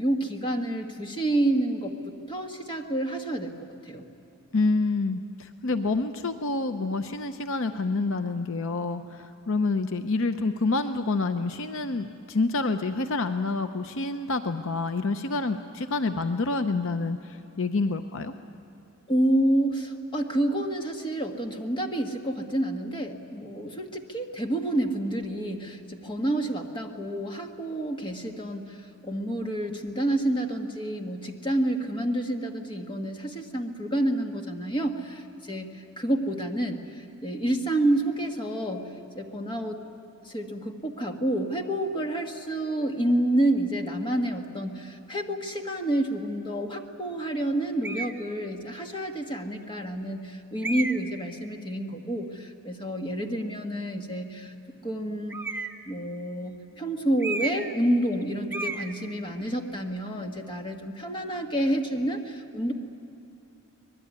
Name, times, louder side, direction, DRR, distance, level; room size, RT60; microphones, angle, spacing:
voice 1, 0.0-4.0 19.1-39.8 40.2-54.5 54.8-55.4 55.9-62.7, right 1 dB, 20° left, 3 dB, 1.7 m, -29 dB
voice 2, 4.5-18.3, left 3 dB, 60° left, 8 dB, 0.7 m, -28 dB
sound 1, 47.8-48.2 49.0-49.1 50.6-51.2 55.3-55.9 57.2-57.8 58.1-58.2 58.5-58.9, right 3 dB, 10° right, 0.9 m, -32 dB
25.0 x 20.0 x 9.6 m, 2.8 s
head